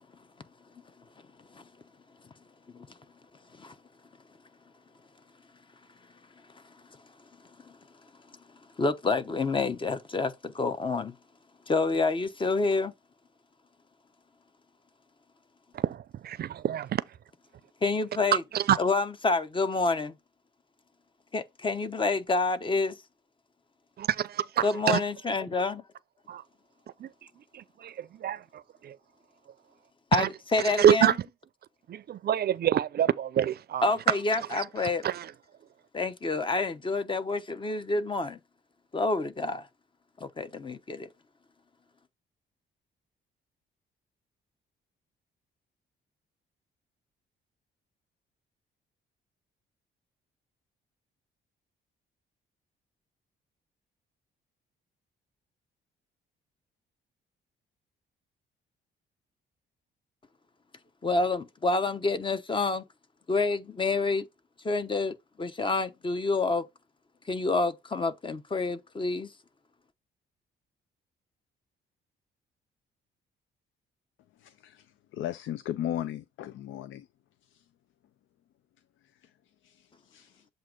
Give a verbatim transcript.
Look like we may just have to go on. Joey, are you still here? Yeah. Can you play? Well, I'm sorry. Good morning. Can, can you play God Is? Good morning, Trenda. You can, you can play it if you have it already. I say that again. You can play it if you have it up already. Um, Okay, yes, I play it. Thank you. I enjoyed that worship music this morning. Glory to God. Okay, let me get it. Well, um, while I'm getting a song, Greg, Mary, Trenda, Rashawn, do you all, can you all come up and pray, please? Blessings. Good morning. Good morning.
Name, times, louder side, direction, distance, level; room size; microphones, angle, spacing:
voice 1, 6.5-7.0 7.6-7.8 8.8-11.2 11.7-12.9 17.8-18.4 18.8-20.2 21.3-23.0 24.6-25.8 30.1-31.1 33.8-35.0 35.9-38.4 38.9-39.7 40.2-41.1 61.0-62.8 63.3-64.3 64.6-66.6 67.2-69.3, left 3 dB, 25° left, 0.9 m, -28 dB
voice 2, 15.7-17.0 18.5-18.8 24.0-25.0 26.3-26.4 27.0-27.1 27.5-28.4 28.8-28.9 30.2-30.3 30.8-31.1 31.9-33.9 34.5-34.6 35.0-35.3, right 9 dB, 55° right, 0.5 m, -26 dB
voice 3, 74.4-77.1 77.4-77.7 79.2-79.3 79.6-80.5, left 11 dB, 75° left, 0.5 m, -37 dB
7.6 x 2.5 x 5.2 m
cardioid pair, 90°, 20 cm